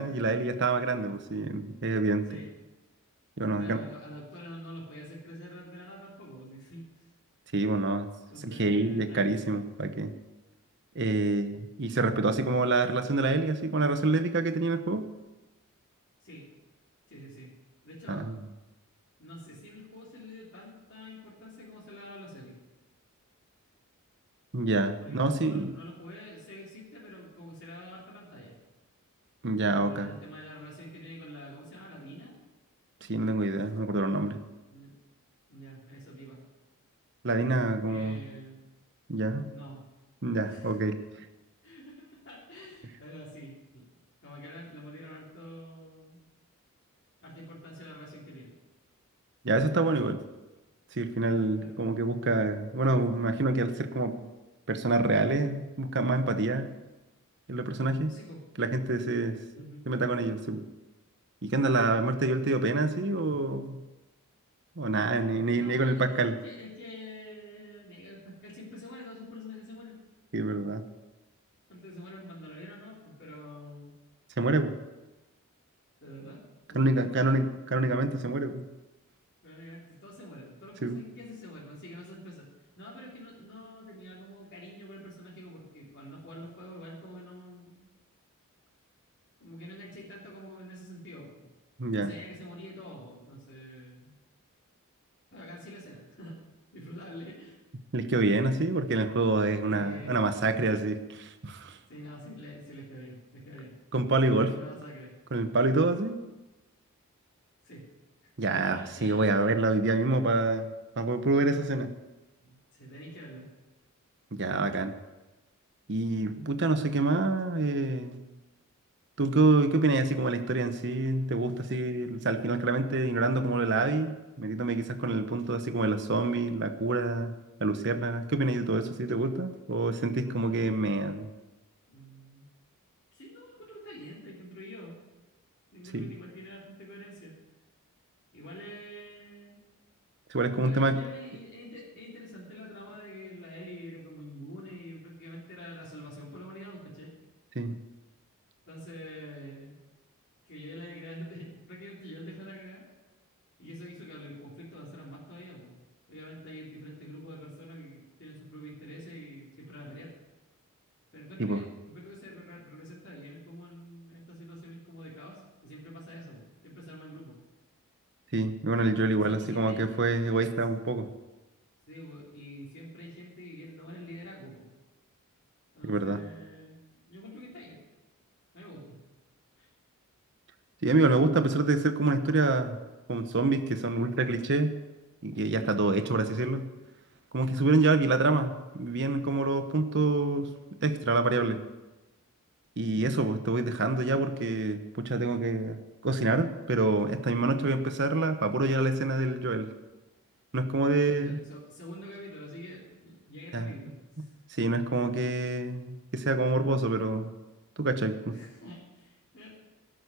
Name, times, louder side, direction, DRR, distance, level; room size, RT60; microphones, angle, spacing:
voice 1, 0.0-2.3 3.4-3.8 7.5-8.1 8.4-10.1 10.9-15.1 18.1-18.4 24.5-25.7 29.4-30.1 33.1-34.4 37.2-38.2 39.1-39.5 40.2-41.0 49.4-50.2 50.9-54.1 54.7-56.7 57.5-58.1 58.6-59.4 59.9-60.6 61.4-63.8 64.8-66.4 70.3-70.8 74.4-74.7 76.7-78.7 80.8-81.0 91.8-92.1 97.9-101.8 103.9-104.5 105.3-106.2 108.4-110.7 111.0-111.9 114.3-115.0 115.9-118.2 119.2-127.3 127.6-131.3 135.9-136.1 140.3-141.0 147.5-147.8 161.4-161.6 168.3-171.1 175.8-176.2 180.8-182.8 183.1-184.7 185.2-186.7 187.3-190.5 190.8-191.6 192.8-195.8 196.0-199.7 200.5-201.4 203.5-203.7 204.5-207.3 207.8-208.4, right 2 dB, 50° right, 8 dB, 1.0 m, -27 dB
voice 2, 3.5-7.1 8.3-9.4 16.2-16.5 17.1-17.5 17.8-18.3 19.2-22.6 25.0-28.6 29.7-32.4 34.7-34.9 35.5-36.4 37.9-38.6 39.4-39.8 40.5-40.8 41.1-41.2 41.6-43.8 44.2-46.2 47.2-48.6 51.6-51.8 58.1-58.4 59.5-59.9 65.5-70.0 71.7-73.9 76.0-76.4 76.7-77.5 79.4-82.5 82.8-87.9 89.4-91.5 91.9-94.1 95.3-96.4 96.7-97.6 99.7-100.2 101.9-103.7 104.2-105.1 107.6-107.9 108.5-109.2 112.4-113.5 131.9-132.5 133.1-135.0 135.7-137.3 138.3-139.6 140.5-147.1 148.7-149.8 150.4-152.8 153.6-155.7 156.1-160.1 161.1-167.4 169.1-170.0 171.9-174.7 175.7-176.8 177.0-177.8 178.5-178.9 179.6-179.7 188.0-188.2 192.9-193.2 200.9-204.3 208.3-209.6, equal, 50° left, -5 dB, 3.3 m, -46 dB
13.0 x 6.3 x 9.7 m, 1.1 s
head